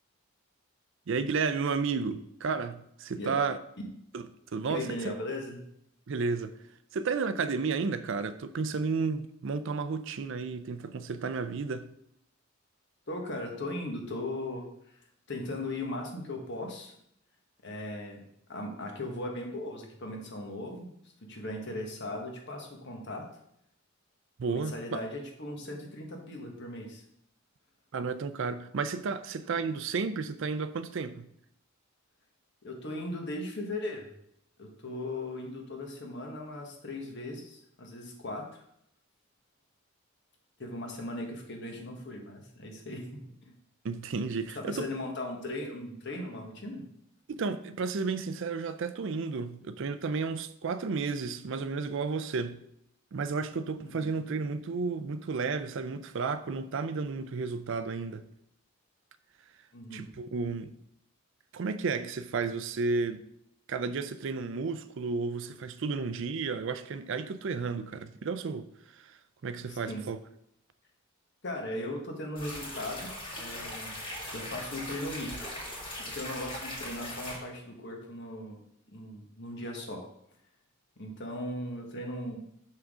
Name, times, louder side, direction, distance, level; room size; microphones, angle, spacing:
voice 1, 1.1-3.6 4.1-4.3 4.5-5.1 6.1-6.6 6.9-11.9 24.4-25.0 27.9-31.3 43.8-44.9 47.3-52.6 53.1-58.3 59.9-60.7 61.5-63.2 63.7-68.7 68.9-70.2, right 4 dB, 65° right, 0.5 m, -32 dB
voice 2, 4.7-5.6 13.1-14.6 15.3-16.9 17.6-18.2 18.5-20.9 21.2-23.2 24.5-27.0 32.6-34.1 34.6-38.6 40.6-43.5 44.5-46.8 54.0-54.1 59.7-60.0 69.7-70.0 71.4-73.1 73.4-74.0 74.3-75.6 76.0-78.6 78.9-80.0 81.0-82.4, left 1 dB, 55° left, 1.4 m, -38 dB
sound 1, 72.4-77.4, left 1 dB, 25° left, 2.0 m, -40 dB
6.7 x 6.0 x 3.7 m
head